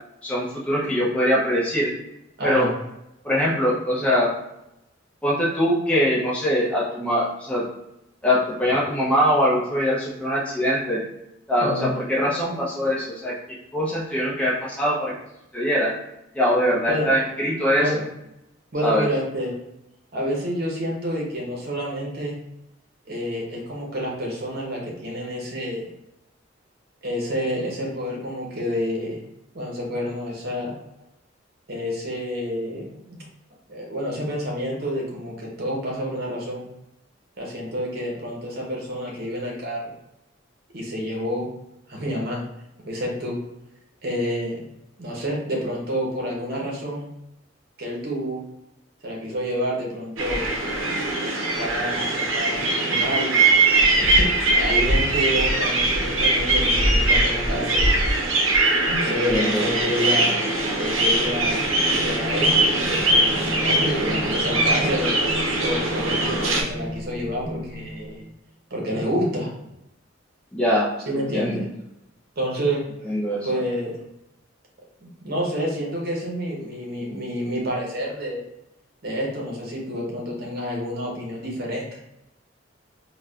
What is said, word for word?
son futuros que yo podría predecir. Pero, Ajá. por ejemplo, o sea, ponte tú que, no sé, a tu mamá, o sea, atropellaron a tu mamá o algún familiar sufrió un accidente. O sea, ¿por qué razón pasó eso? O sea, ¿qué cosas tuvieron que haber pasado para que sucediera? Ya, o de verdad está escrito eso. Bueno, mira, a veces yo siento de que no solamente eh, es como que las personas las que tienen ese, ese, ese poder como que de, bueno, se puede, no, esa, ese, eh, bueno, ese pensamiento de como que todo pasa por una razón. O sea, siento de que de pronto esa persona que iba en el carro y se llevó a mi mamá, que ser tú, eh, no sé, de pronto por alguna razón que él tuvo, se la quiso llevar, de pronto para, para ahí gente se la quiso llevar porque, porque le gusta. Ya, ¿sí me entiendes? Entonces, pues, no sé, siento que ese es mi, mi, mi, mi, mi parecer de, de esto. No sé si tú de pronto tengas alguna opinión diferente.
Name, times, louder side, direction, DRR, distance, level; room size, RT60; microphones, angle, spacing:
voice 1, 0.2-1.9 2.4-2.8 3.2-4.3 5.2-7.6 8.2-11.0 11.5-13.4 13.7-15.1 15.5-16.0 16.3-17.9 18.8-19.1 59.1-59.7 70.5-70.9 71.3-71.6 73.0-73.6, equal, 5° left, -6 dB, 0.6 m, -22 dB
voice 2, 2.4-2.7 11.6-11.9 16.9-17.1 17.8-18.0 18.7-19.6 20.1-22.4 23.1-25.8 27.0-29.2 29.5-30.7 31.7-33.2 33.7-36.7 37.4-39.9 40.7-41.5 41.9-42.4 42.9-43.4 44.0-44.7 45.0-47.1 47.8-48.4 49.0-50.5 51.6-53.3 53.9-57.8 58.9-60.3 60.8-61.6 61.9-65.1 65.6-68.2 68.7-69.5 71.1-71.6 72.4-72.8 73.4-74.0 75.0-78.5 79.0-82.0, equal, 50° right, -2 dB, 0.8 m, -28 dB
sound 1, 50.2-66.6, right 2 dB, 85° right, 0.6 m, -21 dB
sound 2, 60.7-68.3, equal, 25° right, 0.9 m, -35 dB
4.0 x 2.2 x 2.4 m, 0.87 s
head